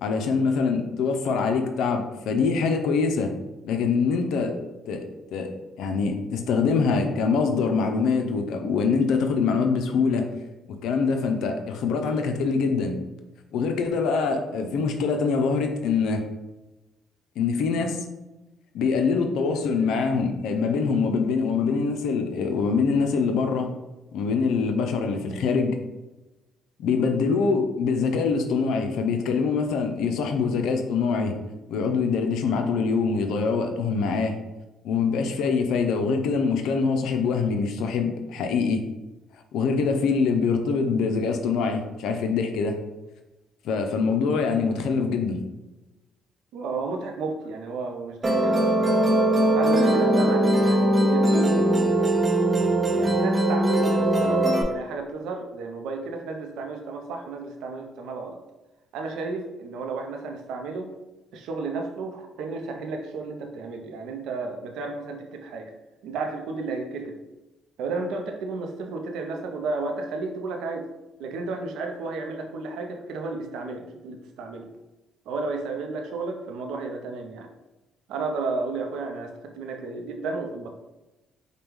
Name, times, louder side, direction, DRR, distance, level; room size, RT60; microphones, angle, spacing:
voice 1, 0.0-3.3 3.6-4.6 4.9-5.0 5.3-5.5 5.8-10.3 10.7-13.0 13.5-16.2 17.4-18.0 18.7-23.7 24.1-25.8 26.8-31.4 31.7-34.4 34.8-38.8 39.5-42.8 43.6-45.4, left 5 dB, 80° left, 6 dB, 0.5 m, -24 dB
voice 2, 46.5-48.7 49.5-52.1 52.9-58.4 58.9-60.9 61.3-65.7 66.0-67.2 67.8-70.9 71.2-74.7 75.3-77.5 78.1-80.7, right 3 dB, 80° right, 4 dB, 0.6 m, -32 dB
Musical instrument, 48.2-54.6, right 1 dB, 25° right, 0.7 m, -21 dB
5.1 x 2.2 x 3.1 m, 1.0 s
supercardioid pair, 75°, 0 cm